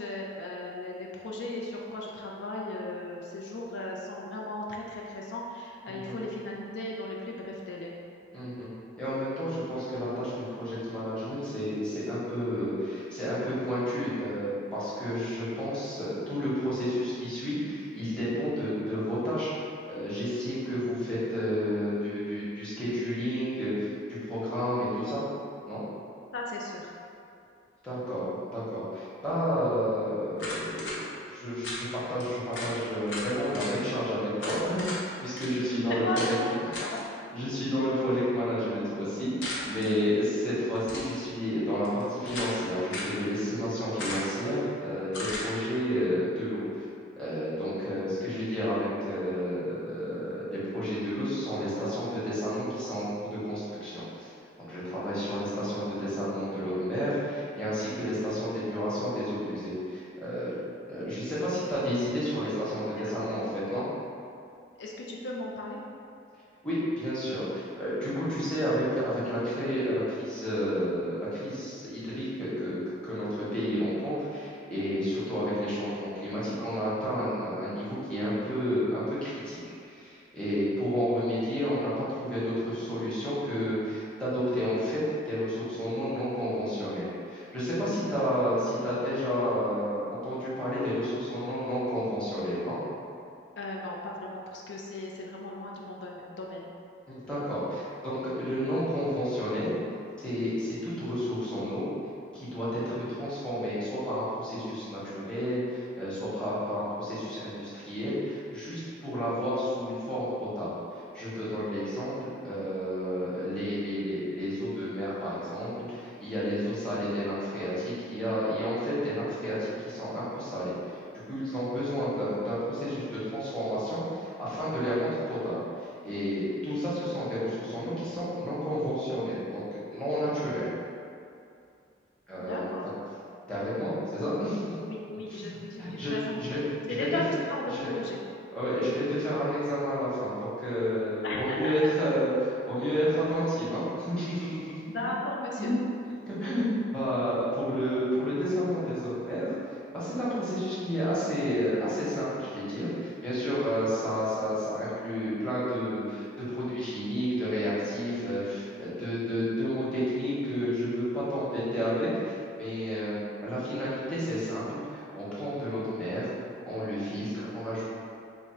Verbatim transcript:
heu heu, les les projets sur quoi je travaille, heu, ces jours, heu, sont vraiment très, très pressants. Heu, il faut les finaliser dans les plus brefs délais. Mhm. Et en même temps, je pense que la tâche du project management, c'est, c'est un peu, c'est un peu pointu euh, parce que je pense euh, tout le processus qui suit, il dépend de, de vos tâches. Euh, j'estime que vous faites euh, du, du, du scheduling, euh, du programme et tout ça, non? Ça, c'est sûr. D'accord, d'accord. Bah, euh, je, je, je partage, je partage euh, vraiment la même charge avec toi, puisque je suis dans C'est le project. pareil. Je suis dans le project management aussi, mais cette fois-ci, je suis dans la partie financière. Je fais de l'estimation financière euh, des projets euh, de l'eau. Euh, donc, euh, ce que je vais dire avec euh, les projets de l'eau, ce sont les stations de dessalement qui sont en cours de construction. Donc, je travaille sur les stations de dessalement de l'eau de mer et ainsi que les stations d'épuration des eaux usées. Euh, euh, je ne sais pas si tu as des idées sur les stations de dessalement, en fait, non? Est-ce que tu peux m'en parler? Oui, bien sûr. Euh, du coup, tu sais, avec, avec la, cré- la crise, euh, la crise hydrique que, que, que notre pays rencontre, et surtout avec les changements climatiques, on a atteint un, un- un niveau qui est un peu, un peu critique. Et pour en remédier, on n'a pas trouvé d'autre solution que d'adopter en fait des ressources en eau non conventionnelles. Je ne sais pas si tu as, si tu déjà euh, entendu parler des ressources en eau non conventionnelles, non? Heu, non, pas vraiment parce que c'est c'est vraiment loin de mon dom domaine. D'accord. Donc, le non conventionnel, c'est, c'est toute ressource en eau qui doit être transformée soit par un processus naturel, euh, soit par, par un processus industriel, juste pour l'avoir sous une forme potable. Je te donne l'exemple, euh, les, les, les, les eaux de mer, par exemple, il y a les eaux salées des nappes phréatiques, il y a, il y a en fait des nappes phréatiques qui sont un peu salées. Du coup, ils ont besoin d'un d'un processus de transformation afin de les rendre potables. Et tout ça, ce sont des ressources en eau qui sont non conventionnelles, donc non naturelles. Euh, D'accord. donc, t'es avec moi, c'est ça? Oui, oui, je continue Je, très je vais, je c'est vais te, l'étape f- suivante de je vais, projet. ouais, je vais te faire un examen à la fin, donc euh, vaut mieux être, euh, vaut mieux être attentive, hein. D'accord, monsieur. Bah, pour le, pour le dessalement des eaux de mer, bah, c'est un processus qui est assez, euh, assez simple, je vais dire. Bien sûr, euh, ça, ça, ça inclut plein de, de produits chimiques, de réactifs, euh, de, de, de mots techniques que je ne veux pas t'embêter avec, mais euh, la finalité, c'est simple. On prend de l'eau de mer, on le filtre, on ajoute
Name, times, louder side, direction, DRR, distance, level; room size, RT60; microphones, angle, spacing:
voice 1, 0.0-7.9 26.3-26.9 35.6-36.5 36.8-37.0 39.9-40.2 63.0-63.5 64.8-65.8 93.6-96.7 132.4-132.9 134.8-136.4 136.8-138.2 141.2-141.9 144.8-145.7, left 2 dB, 70° left, -2 dB, 0.4 m, -36 dB
voice 2, 8.3-8.7 9.0-23.9 24.2-25.2 25.7-25.8 27.8-36.4 37.3-39.3 39.7-46.8 47.2-54.3 54.7-60.5 60.9-63.9 66.6-79.6 79.9-92.8 97.1-99.7 100.2-101.8 102.3-121.0 121.3-130.7 132.3-132.7 133.5-134.7 135.3-136.6 137.0-137.1 137.7-137.9 138.5-144.8 145.6-145.7 146.3-146.7 146.9-166.3 166.7-167.8, equal, 5° left, -11 dB, 0.8 m, -31 dB
sound 1, 30.4-31.0 31.6-31.8 32.2-32.3 32.5-32.7 33.1-33.7 34.4-35.0 35.4-35.5 36.2-36.3 36.7-37.0 39.4-39.9 40.8-41.2 41.8-42.6 42.9-43.1 44.0-44.4 45.1-45.5, left 2 dB, 85° left, 0.8 m, -35 dB
3.5 x 2.1 x 4.2 m, 2.5 s
head